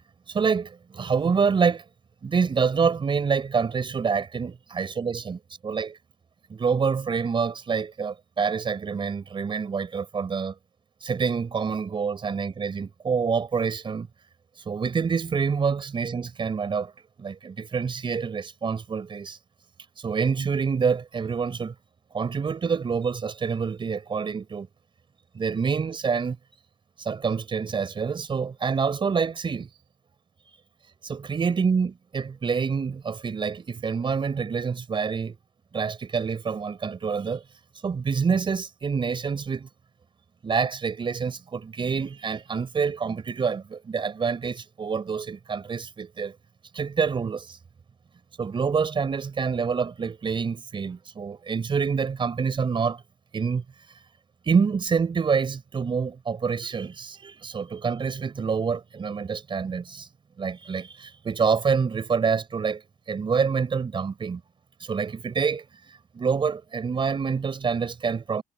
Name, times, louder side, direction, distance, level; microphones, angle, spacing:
voice 1, 0.3-1.8 2.2-6.0 6.5-10.5 11.0-14.1 14.6-16.9 17.2-19.4 20.0-21.7 22.1-24.7 25.3-26.4 27.0-29.7 31.0-35.4 35.7-37.4 37.8-39.7 40.4-46.4 46.7-47.6 48.4-53.0 53.3-54.0 54.4-60.1 60.4-64.4 64.8-68.4, right 5 dB, 35° right, 4.4 m, -27 dB
cardioid pair, 125°, 14 cm